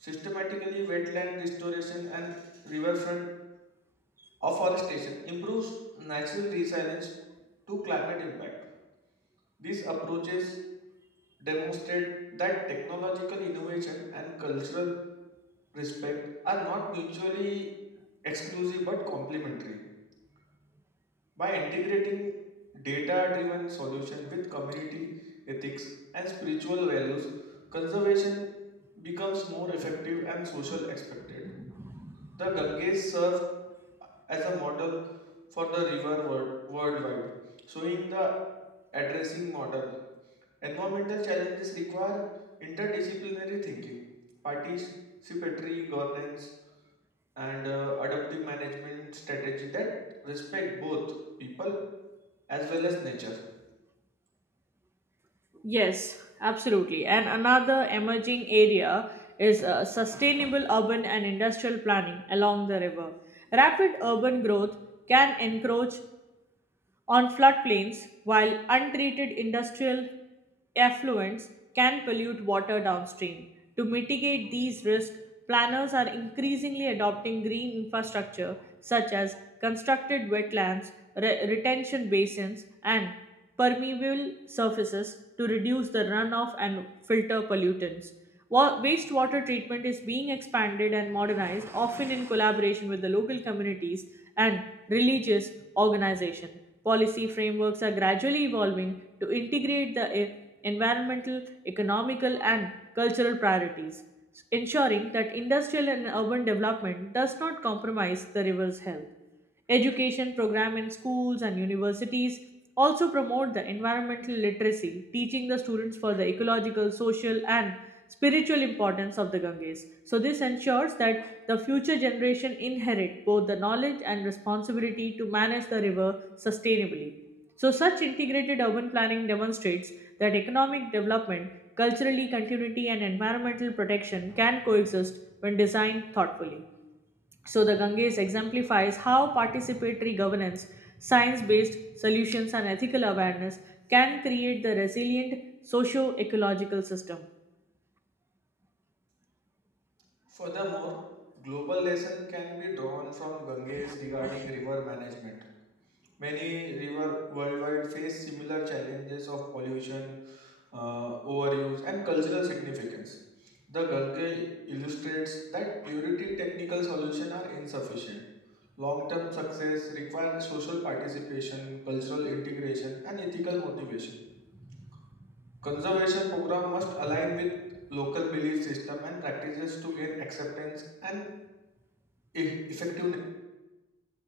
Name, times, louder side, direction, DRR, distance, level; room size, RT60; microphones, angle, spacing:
voice 1, 0.0-3.2 4.4-7.1 7.7-8.5 9.6-10.6 11.4-14.9 15.7-16.2 16.4-17.6 18.2-19.8 21.4-22.3 22.7-25.1 25.5-25.9 26.1-27.3 27.7-28.5 29.0-31.0 31.3-31.4 32.4-33.4 34.3-35.0 35.5-37.3 37.7-38.3 38.9-39.9 40.6-42.2 42.6-44.0 44.4-44.9 45.2-46.5 47.4-49.9 50.2-51.0 51.4-51.7 52.5-53.4 150.3-151.0 151.4-155.4 156.2-163.1 163.7-168.2 168.8-174.2 175.6-177.5 177.9-181.2 182.3-183.2, equal, 45° right, -3 dB, 2.6 m, -32 dB
voice 2, 31.6-32.4 55.6-64.7 65.1-66.0 67.1-70.1 70.8-71.5 71.7-73.5 73.8-75.1 75.5-78.6 78.9-79.3 79.6-80.8 81.2-83.1 83.6-88.1 88.5-94.0 94.4-94.6 94.9-95.5 95.8-96.6 96.8-99.0 99.2-100.3 100.6-103.9 104.5-109.1 109.7-112.4 112.8-117.8 118.2-127.1 127.6-129.9 130.2-131.5 131.8-135.1 135.4-136.6 137.5-140.6 141.0-143.6 143.9-145.4 145.7-147.2 153.9-154.4, right 1 dB, 10° right, 9 dB, 0.4 m, -27 dB
13.0 x 8.4 x 2.7 m, 1.1 s
head